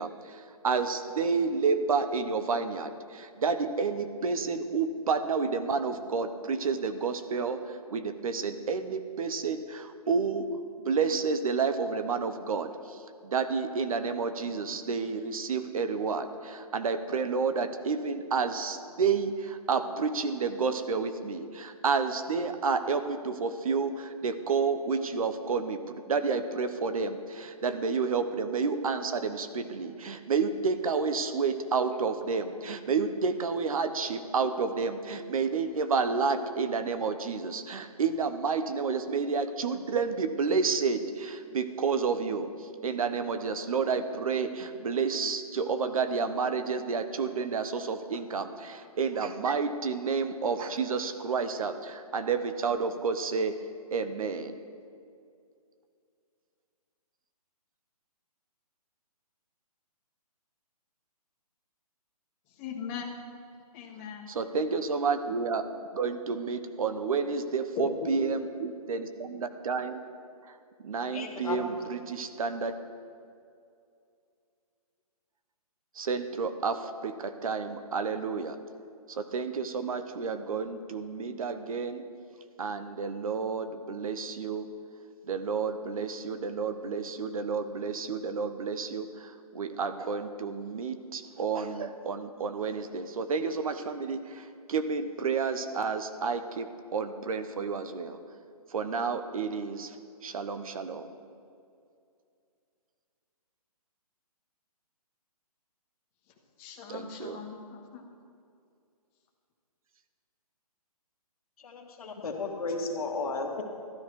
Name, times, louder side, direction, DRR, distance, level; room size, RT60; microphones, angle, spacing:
voice 1, 0.0-10.5 10.8-53.6 53.9-54.6 64.3-65.6 65.9-70.0 70.5-70.6 70.8-72.7 75.9-78.6 79.1-82.0 82.6-84.7 85.3-98.2 98.7-100.0 100.2-101.1 106.9-107.4, right 5 dB, 60° right, 10 dB, 0.9 m, -30 dB
voice 2, 62.6-63.0 63.7-64.3 67.8-67.9 106.6-108.0, left 7 dB, 20° left, 0 dB, 1.3 m, -39 dB
voice 3, 71.1-71.6 111.6-113.6, left 3 dB, 65° left, 1 dB, 2.0 m, -34 dB
12.5 x 11.5 x 4.7 m, 2.4 s
hypercardioid pair, 155°, 20 cm